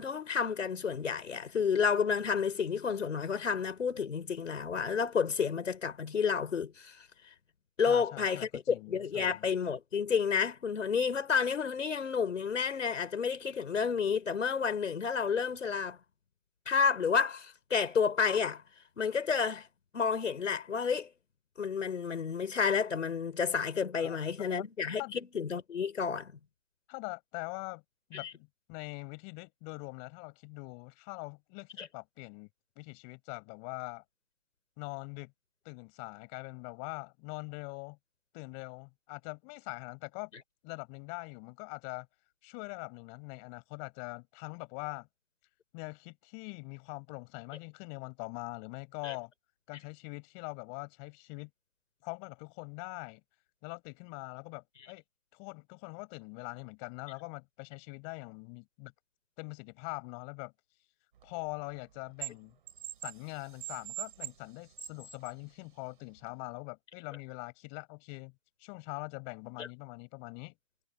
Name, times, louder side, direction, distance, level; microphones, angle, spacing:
voice 1, 0.0-7.1 7.8-16.0 16.7-18.6 19.0-19.7 19.9-21.1 21.6-26.3 28.1-28.3 31.8-31.9 49.0-49.1 69.6-69.7, left 6 dB, 65° left, 5.4 m, -30 dB
voice 2, 7.9-9.5 24.0-24.7 25.0-25.2 26.9-27.8 28.1-32.5 32.8-34.0 34.8-35.3 35.6-38.0 38.3-40.3 40.6-42.1 42.4-45.1 45.7-49.3 49.7-51.5 52.0-53.2 53.6-55.0 55.3-58.9 59.4-60.5 61.2-62.6 63.0-68.3 68.6-70.6, left 36 dB, 15° left, 7.4 m, -43 dB
sound 1, 61.2-62.3 62.7-65.4 66.2-66.3, right 14 dB, 40° right, 7.3 m, -43 dB
hypercardioid pair, 170°, 40 cm